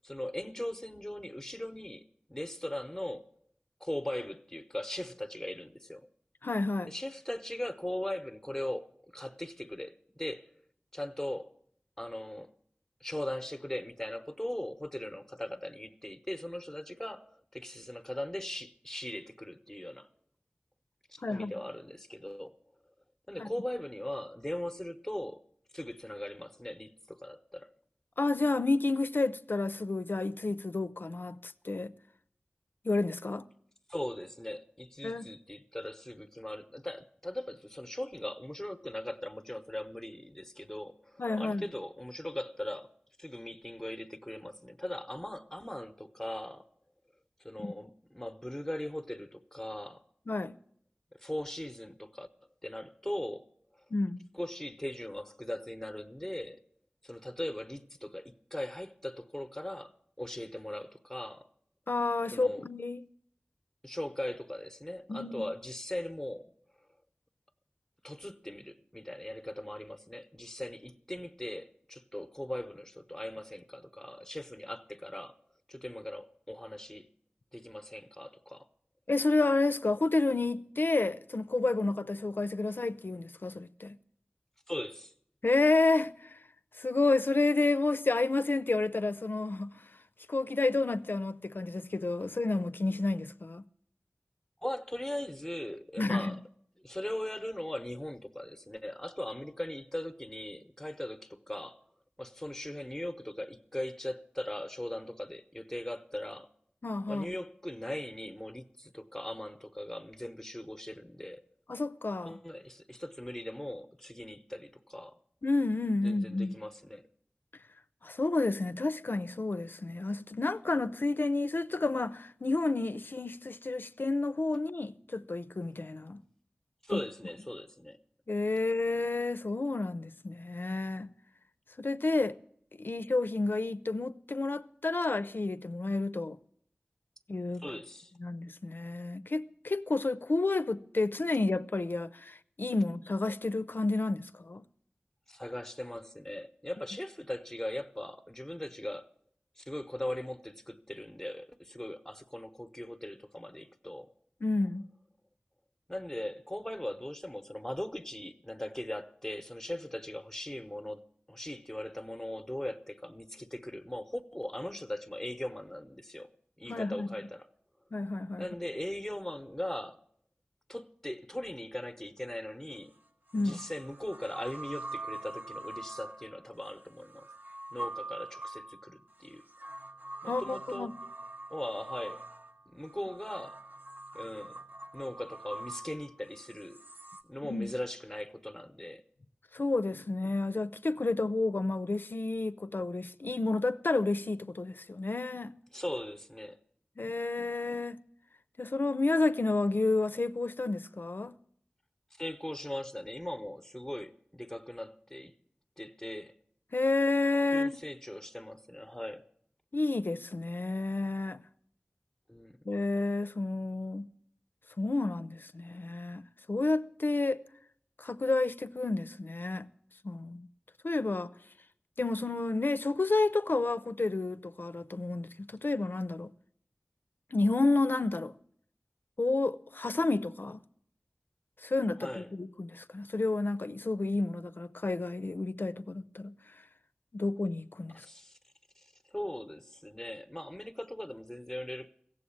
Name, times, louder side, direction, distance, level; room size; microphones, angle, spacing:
voice 1, 0.0-2.0 2.3-3.3 3.8-6.1 6.9-10.5 10.9-11.5 12.0-12.5 13.0-20.1 21.1-22.6 23.3-25.4 25.7-27.7 33.9-42.9 43.2-46.7 47.4-50.0 51.1-52.3 52.6-53.5 54.3-56.6 57.0-59.9 60.2-61.5 62.3-62.6 63.8-66.5 68.0-75.4 75.7-77.1 77.5-78.7 84.7-85.1 94.6-96.4 96.8-101.8 102.2-106.5 107.1-111.5 112.2-115.2 116.0-117.0 126.8-128.0 137.6-138.1 145.3-149.1 149.6-154.1 155.9-167.5 168.4-170.0 170.7-172.9 173.4-177.3 177.7-179.4 180.2-180.9 181.5-182.2 182.7-183.6 184.1-184.6 184.9-186.8 187.2-189.0 195.7-196.6 202.1-205.3 205.8-206.3 207.5-209.3 212.3-212.6 232.0-232.3 237.9-238.4 238.8-241.9, left 1 dB, 10° left, 0.9 m, -39 dB
voice 2, 6.4-6.9 21.2-21.5 23.4-23.5 28.2-31.9 32.8-33.5 35.0-35.3 41.2-41.6 47.6-47.7 50.3-50.6 53.9-54.2 61.9-63.0 65.1-65.5 79.1-84.0 85.4-86.3 86.8-89.7 90.3-93.6 96.0-96.4 106.8-107.3 111.7-112.4 115.4-116.5 118.0-126.2 126.9-127.0 128.3-131.1 131.8-132.4 132.7-136.4 137.3-137.6 138.2-144.6 154.4-154.9 166.7-167.1 167.9-168.4 173.3-173.6 180.3-180.9 187.5-187.7 189.5-195.5 197.0-198.0 198.6-201.3 206.7-207.8 209.7-211.4 212.7-214.1 214.8-217.4 218.0-219.7 220.0-220.5 220.8-221.3 222.0-226.3 227.3-228.3 229.2-230.6 231.6-236.4 237.1-238.0, left 3 dB, 70° left, 0.5 m, -30 dB
sound 1, 172.7-172.8 173.3-187.2, right 2 dB, 60° right, 1.0 m, -44 dB
16.0 x 7.7 x 8.7 m
wide cardioid pair, 50°, 4 cm